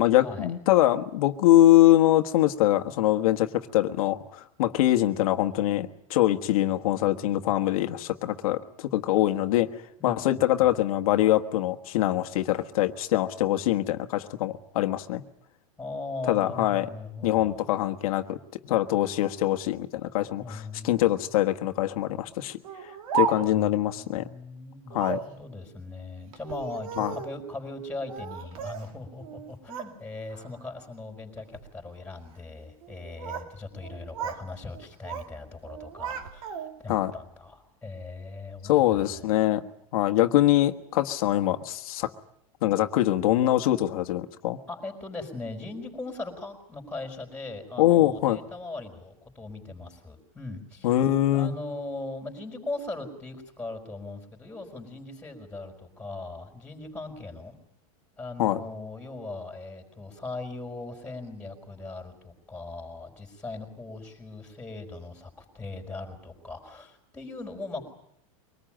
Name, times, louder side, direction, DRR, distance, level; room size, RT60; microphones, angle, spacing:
voice 1, 0.0-9.7 10.0-15.2 16.3-16.9 17.2-18.4 18.6-22.6 23.1-24.3 24.9-25.2 27.0-27.1 36.9-37.1 38.6-39.7 39.9-42.1 42.6-44.6 47.8-48.4 50.8-51.5 58.4-58.6, left 14 dB, 70° left, 7 dB, 1.5 m, -23 dB
voice 2, 10.0-10.8 15.8-17.6 20.4-21.1 23.4-39.3 44.7-50.9 51.3-57.5 58.2-67.9, left 3 dB, 5° left, 3 dB, 4.8 m, -39 dB
Speech, 22.6-23.7 24.9-25.3 26.3-27.4 28.1-28.9 29.2-29.9 30.3-30.7 31.4-31.7 32.8-33.5 33.8-34.5 34.7-35.3 35.7-36.9, right 8 dB, 70° right, 2.5 m, -34 dB
24.0 x 19.0 x 9.0 m, 0.73 s
supercardioid pair, 150°, 19 cm